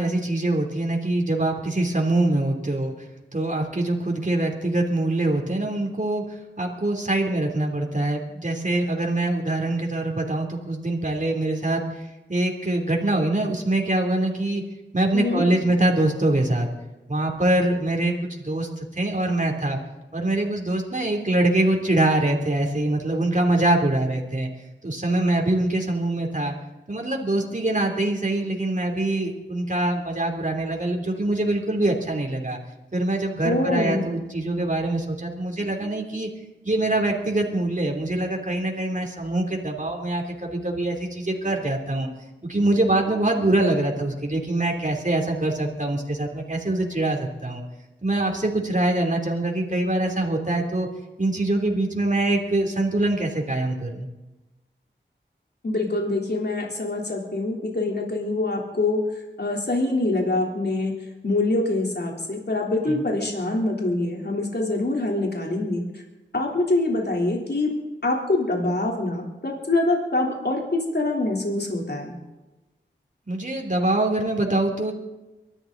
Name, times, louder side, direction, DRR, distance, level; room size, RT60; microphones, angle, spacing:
voice 1, 0.0-2.9 3.3-6.2 6.6-11.8 12.3-14.6 14.9-16.7 17.1-19.8 20.1-24.5 24.8-26.5 26.9-32.6 32.9-36.3 36.6-42.1 42.5-47.6 48.0-50.9 51.2-54.1 62.9-63.0 73.3-74.9, right 2 dB, 40° right, 1 dB, 3.1 m, -24 dB
voice 2, 33.4-34.1 55.6-59.0 59.4-60.9 61.2-66.0 66.3-67.7 68.0-72.2, left 2 dB, 60° left, 0 dB, 3.4 m, -25 dB
23.5 x 13.0 x 4.0 m, 1.1 s
wide cardioid pair, 45°, 20 cm